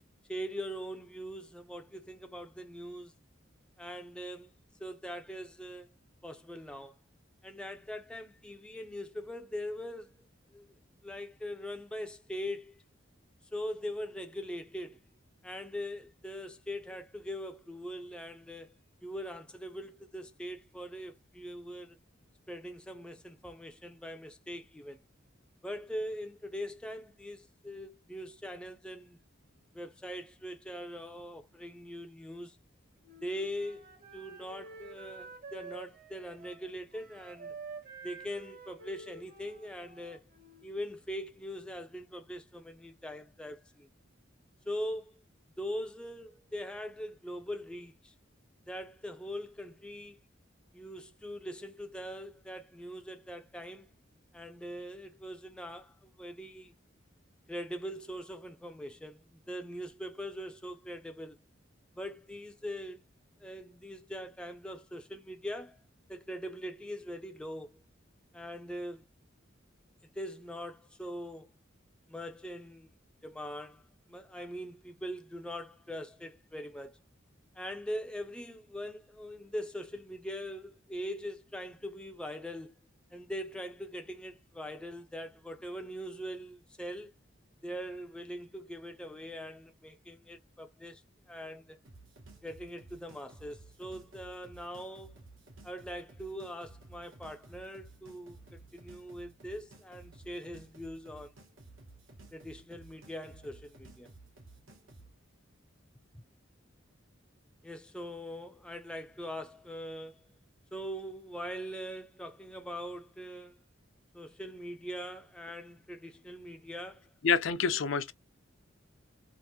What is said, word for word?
share your own views, what you think about the news, and um, so that is uh, possible now. And at that time, T V and newspaper, they were uh, like uh, run by state, so they were regulated, and uh, the state had to give approval, and uh, you were answerable to the state for if you were spreading some misinformation by mistake, even. But uh, in today's time, these uh, news channels and websites which are uh, offering you news, they do not, uh, they're not, they're unregulated, and they can publish anything, and uh, even fake news has been published so many times I've seen. So those uh, they had a global reach that the whole country used to listen to the that news at that time, and uh, it was in a very credible source of information. The newspapers were so credible, but these uh, uh, these da- times of social media, the credibility is very low, and uh, it is not so much in demand. M- I mean, people do not trust it very much. And uh, everyone in the social media age is trying to be viral, and they're trying to getting it viral that whatever news will sell, they're willing to give it away and making it published and getting it to the masses. So the, now I would like to ask my partner to continue with this and share his views on traditional media and social media. Yes, so I'd like to ask. Uh, so while uh, talking about uh, social media and traditional media, Yeah, thank you so much.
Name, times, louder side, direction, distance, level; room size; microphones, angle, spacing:
voice 1, 0.3-3.1 3.8-4.5 4.8-5.9 6.2-7.0 7.4-10.3 10.5-10.7 11.0-12.8 13.5-15.0 15.4-22.0 22.5-25.0 25.6-29.2 29.7-32.6 33.2-37.5 38.0-40.2 40.6-43.9 44.7-45.2 45.6-48.1 48.7-50.2 50.7-53.9 54.3-56.7 57.5-61.4 62.0-63.0 63.4-65.8 66.1-67.8 68.3-69.1 70.1-71.5 72.1-72.9 73.2-77.0 77.6-82.7 83.1-87.1 87.6-91.0 91.3-91.8 92.4-95.1 95.6-101.3 102.3-104.1 107.6-110.3 110.7-113.6 114.1-117.1 117.7-117.8, equal, 5° left, 0.3 m, -42 dB
Wind instrument woodwind instrument, 33.0-40.8, right 4 dB, 45° right, 1.0 m, -49 dB
sound 1, 91.8-105.1, right 2 dB, 90° right, 1.4 m, -55 dB
voice 2, 117.2-118.1, left 5 dB, 70° left, 0.4 m, -27 dB
3.4 x 2.4 x 2.8 m
head